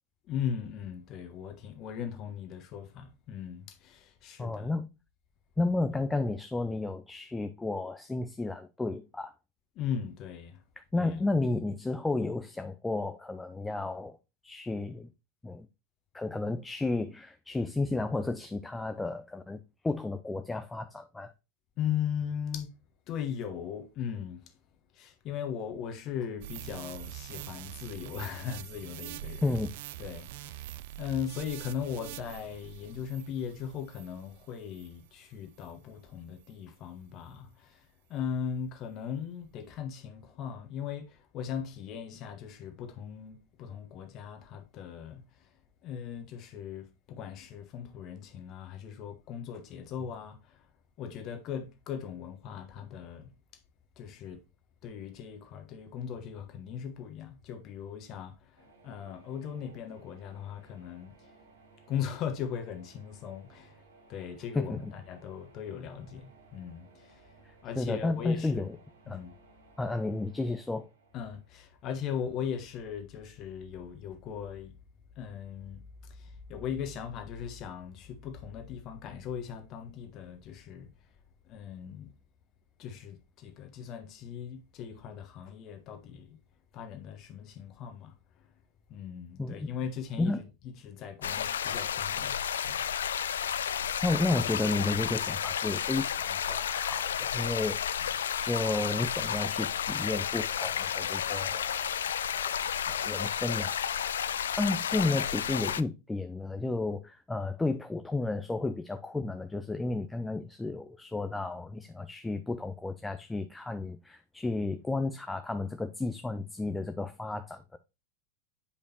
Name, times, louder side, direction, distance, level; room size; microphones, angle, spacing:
voice 1, 0.3-4.7 9.7-10.6 10.9-11.1 21.8-22.7 23.1-24.5 24.9-29.4 30.0-45.5 45.8-50.7 51.0-53.3 54.0-54.4 54.8-61.1 61.9-63.8 64.1-67.3 67.6-68.7 69.1-69.3 71.1-74.7 75.2-75.8 76.1-80.9 81.5-82.1 82.8-86.4 86.7-88.1 88.9-92.8 98.0-98.1, left 8 dB, 35° left, 1.3 m, -38 dB
voice 2, 4.4-4.9 5.6-9.3 10.8-14.2 14.4-15.1 15.4-15.7 16.1-21.3 29.4-29.9 64.6-64.9 67.8-68.8 69.1-69.2 69.8-70.9 89.4-89.7 90.2-90.4 94.0-98.1 98.4-101.8 102.4-102.5 102.9-104.2 104.6-117.8, left 2 dB, 10° left, 0.5 m, -32 dB
sound 1, 26.4-35.1 35.6-35.7, right 14 dB, 50° right, 0.3 m, -44 dB
sound 2, 58.6-72.4, right 4 dB, 65° right, 1.6 m, -60 dB
sound 3, 91.2-105.8, left 9 dB, 65° left, 0.3 m, -32 dB
8.5 x 5.1 x 2.8 m
figure-of-eight pair, 90°, 0 cm